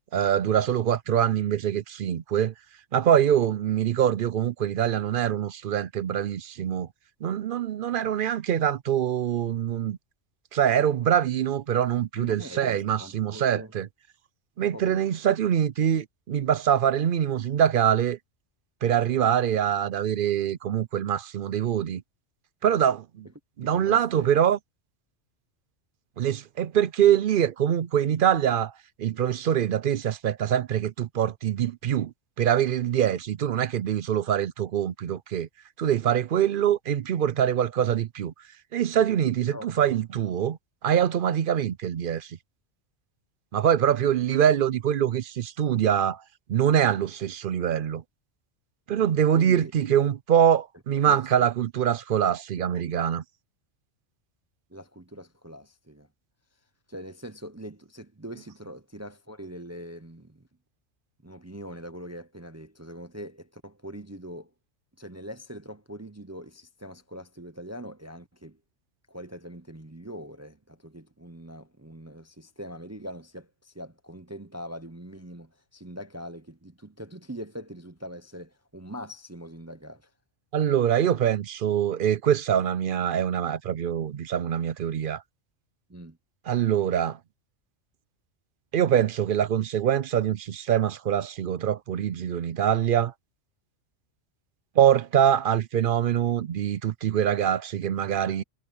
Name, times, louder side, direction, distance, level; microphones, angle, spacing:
voice 1, 0.1-2.5 2.9-6.9 7.2-10.0 10.5-13.9 14.6-18.2 18.8-22.0 22.6-23.3 23.6-24.6 26.2-28.7 29.0-35.5 35.8-38.3 38.7-42.4 43.5-46.2 46.5-48.0 48.9-53.2 80.5-85.2 86.5-87.2 88.7-93.1 94.8-98.4, right 9 dB, 60° right, 0.6 m, -24 dB
voice 2, 12.2-13.7 14.6-15.0 23.6-24.3 39.2-40.0 49.3-49.7 51.1-51.2 54.7-56.1 56.9-60.5 61.2-64.5 65.0-68.6 69.1-80.1 85.9-86.2, equal, 15° right, 0.6 m, -42 dB
omnidirectional pair, 1.3 m